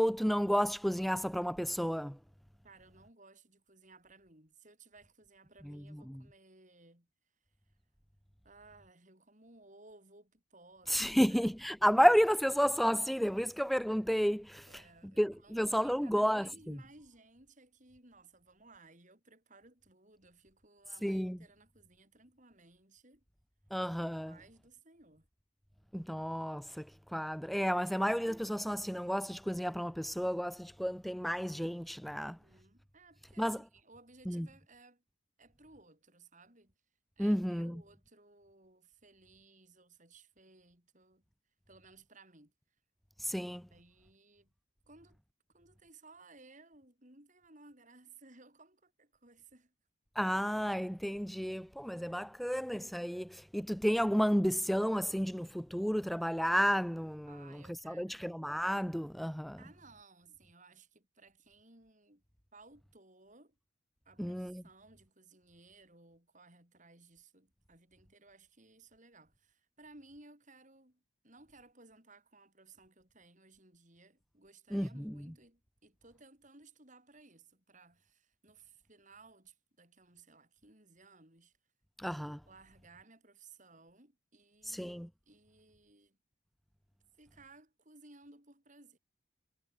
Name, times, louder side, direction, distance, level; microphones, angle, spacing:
voice 1, 0.0-2.2 6.1-6.2 10.9-14.8 15.2-16.5 21.0-21.4 23.7-24.3 25.9-32.4 33.4-33.6 34.3-34.5 37.2-37.8 43.2-43.6 50.2-59.6 64.2-64.6 74.7-74.9 82.0-82.4 84.7-85.1, equal, ahead, 0.4 m, -31 dB
voice 2, 2.6-7.1 8.4-11.4 14.7-23.2 24.1-25.3 32.1-35.0 35.4-36.7 37.2-41.3 41.7-42.5 43.4-44.5 44.9-45.2 45.5-49.7 52.0-52.2 57.3-58.3 59.6-62.2 62.5-63.6 64.0-81.5 82.5-86.2 87.2-89.0, right 3 dB, 35° right, 6.1 m, -60 dB
head